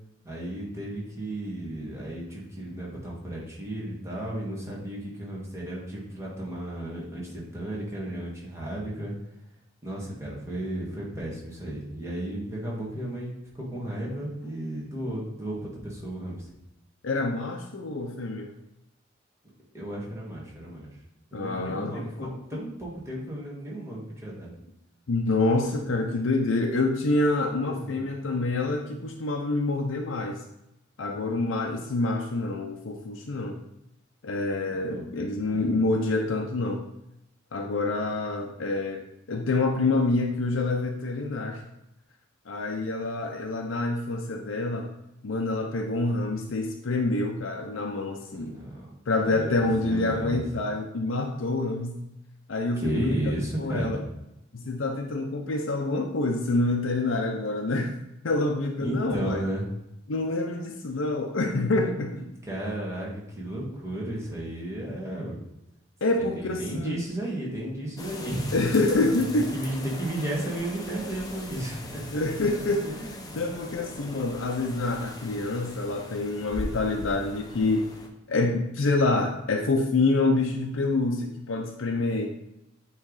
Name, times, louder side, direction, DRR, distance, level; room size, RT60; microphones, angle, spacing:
voice 1, 0.3-9.1 9.8-16.5 19.7-20.9 21.3-24.5 27.6-28.0 34.9-35.7 48.3-48.9 49.3-50.4 52.8-54.0 58.8-59.7 62.4-65.4 66.2-68.5 69.2-69.3 69.5-72.1 72.8-73.7, right 1 dB, 15° right, -5 dB, 1.8 m, -34 dB
voice 2, 17.0-18.5 21.3-22.3 25.1-30.4 31.0-33.6 34.2-36.8 37.5-41.6 42.5-44.9 45.2-48.5 49.1-52.0 52.5-53.1 53.6-54.0 54.5-58.0 58.2-59.4 60.1-62.2 66.0-67.0 68.5-69.5 72.1-72.8 73.3-77.9 78.3-82.3, left 2 dB, 80° left, 2 dB, 0.6 m, -27 dB
sound 1, 68.0-78.1, left 1 dB, 20° left, 0.8 m, -41 dB
8.8 x 3.2 x 4.0 m, 0.85 s
head